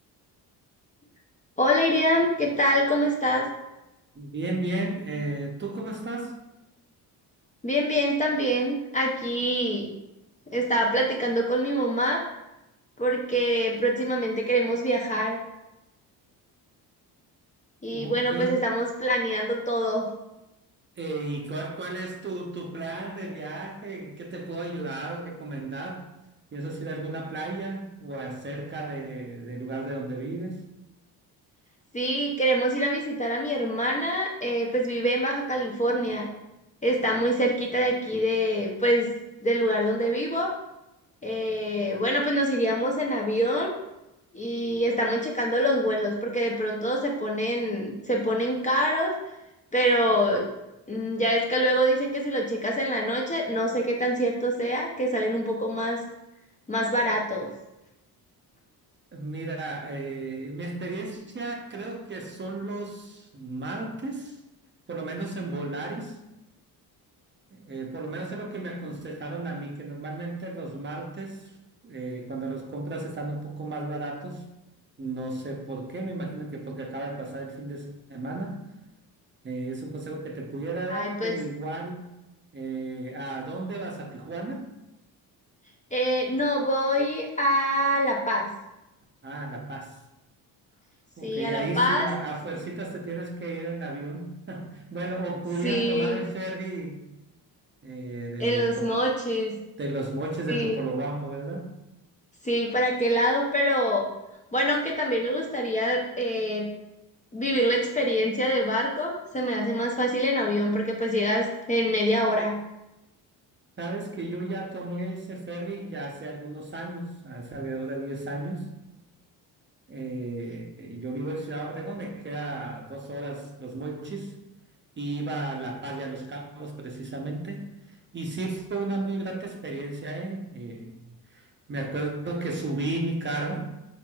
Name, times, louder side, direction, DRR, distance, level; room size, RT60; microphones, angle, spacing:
voice 1, 1.6-3.5 7.6-9.9 10.5-12.2 13.0-15.4 17.8-20.1 31.9-36.3 36.8-40.5 41.2-43.7 44.3-49.1 49.7-50.5 50.9-56.0 56.7-57.5 80.9-81.4 85.9-88.5 91.2-92.1 95.6-96.2 98.4-99.6 100.5-100.8 102.4-104.0 104.5-106.7 107.3-112.6, equal, 20° left, -1 dB, 0.6 m, -25 dB
voice 2, 4.1-6.4 17.9-18.6 21.0-26.1 26.5-30.6 59.1-64.4 64.9-66.2 67.5-71.5 71.8-74.5 75.0-78.6 79.4-82.1 82.5-84.6 89.2-90.0 91.2-97.0 97.8-99.0 99.8-101.7 113.8-118.7 119.9-124.4 125.0-131.0 131.3-133.7, right 2 dB, 30° right, 1 dB, 0.7 m, -34 dB
4.9 x 4.5 x 2.3 m, 0.94 s
cardioid pair, 115°, 40 cm